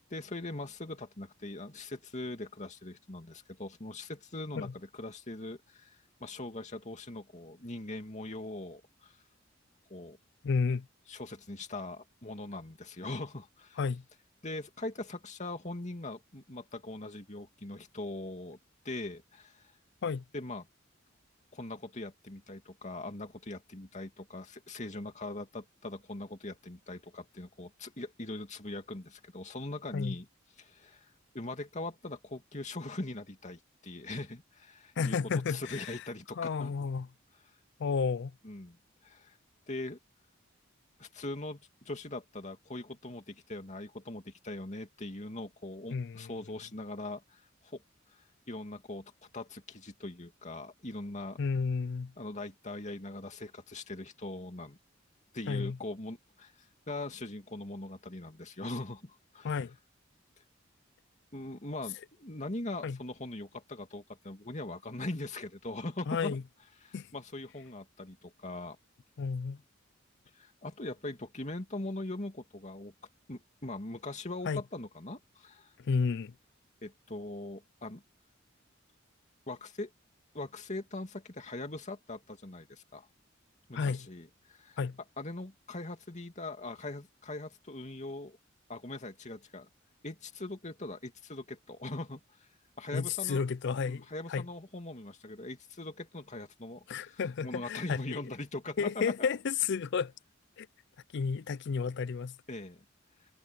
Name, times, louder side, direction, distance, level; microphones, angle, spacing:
voice 1, 0.1-9.1 9.9-10.2 11.1-13.8 14.4-18.6 18.8-19.7 20.3-20.6 21.5-30.3 30.6-31.1 31.3-36.7 38.4-38.8 39.0-39.4 39.7-40.0 41.0-47.8 48.1-51.4 52.2-54.8 55.3-56.5 56.9-59.5 61.3-66.4 66.8-68.8 70.3-72.9 73.3-75.7 76.8-78.0 79.5-79.9 80.3-83.1 83.7-84.8 85.2-88.4 88.7-89.7 90.0-92.2 92.8-93.4 93.9-99.3 102.5-102.8, left 2 dB, 35° left, 2.6 m, -41 dB
voice 2, 10.4-10.9 13.8-14.0 20.0-20.2 29.9-30.2 35.0-36.0 36.4-37.1 37.8-38.3 45.9-46.3 51.4-52.1 55.5-55.8 59.4-59.8 62.8-63.0 66.1-66.4 66.9-67.1 69.2-69.6 74.5-74.6 75.8-76.3 83.7-84.1 84.8-85.0 92.9-94.4 96.9-98.2 98.8-100.1 100.6-100.7 101.1-102.4, left 5 dB, 60° left, 0.4 m, -32 dB
head